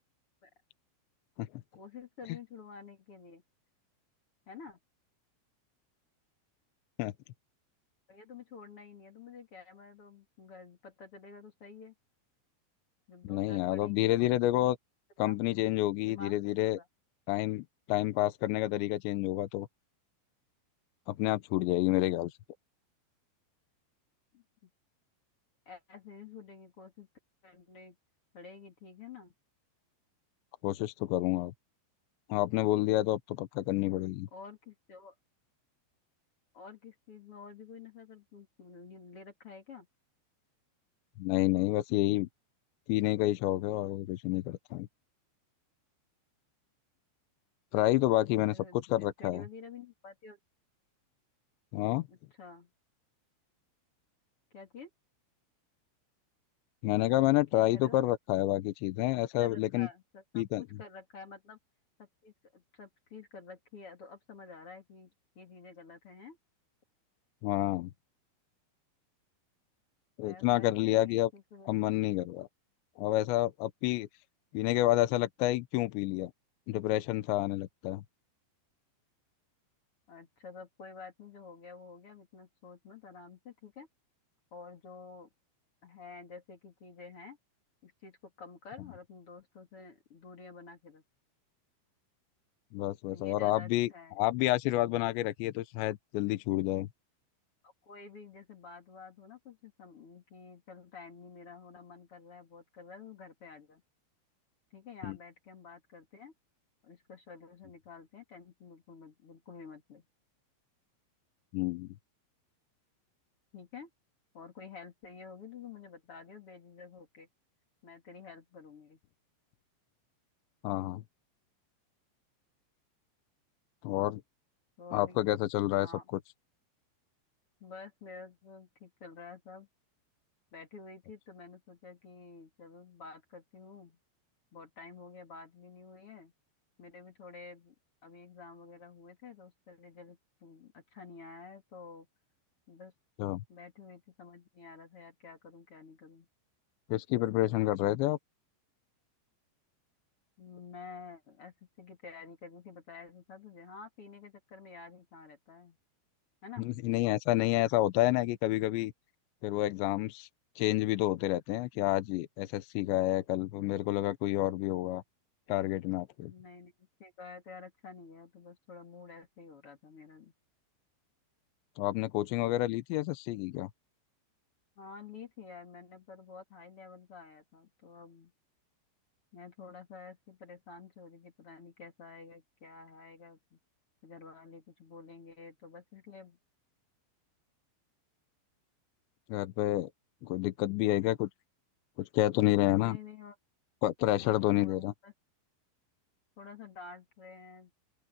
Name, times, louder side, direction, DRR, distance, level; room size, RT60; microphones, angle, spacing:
voice 1, 1.7-3.4 4.5-4.8 8.1-11.9 13.1-14.3 15.2-15.4 16.0-16.9 24.3-24.7 25.7-27.1 27.4-28.0 28.3-29.3 34.3-35.2 36.5-39.9 48.5-50.4 52.1-52.7 54.5-54.9 57.5-58.0 59.4-61.6 62.0-65.1 65.4-66.4 70.2-71.7 80.1-83.9 84.5-85.3 85.8-87.4 87.8-91.0 93.1-94.2 97.6-103.8 104.7-106.3 106.8-110.1 113.5-113.9 114.3-117.3 117.8-119.0 124.8-125.2 125.7-126.1 127.6-129.7 130.5-134.0 134.5-136.3 136.8-137.7 138.0-142.1 142.7-142.9 143.5-146.3 150.4-155.8 156.4-156.7 166.2-170.3 174.8-178.3 179.3-183.6 184.0-186.4 192.7-193.4 194.1-195.1 196.4-197.7, left 5 dB, 40° left, 2.3 m, -50 dB
voice 2, 13.2-14.8 15.2-16.8 17.3-19.7 21.1-22.3 30.6-31.5 32.3-34.3 41.2-42.3 42.9-44.9 47.7-49.4 51.7-52.1 56.8-59.9 60.4-60.6 67.4-67.9 70.2-71.3 71.7-72.5 73.0-74.1 74.5-76.3 76.7-78.0 92.7-93.9 94.2-96.9 105.0-105.2 111.5-111.9 120.6-121.0 123.8-124.2 124.9-125.9 143.2-143.4 146.9-148.2 156.6-158.9 159.4-160.3 160.6-165.0 165.5-166.3 171.8-173.7 189.3-189.9 190.2-191.3 192.0-193.0 193.8-194.9, left 17 dB, 80° left, 2.9 m, -29 dB
open air
omnidirectional pair, 5.6 m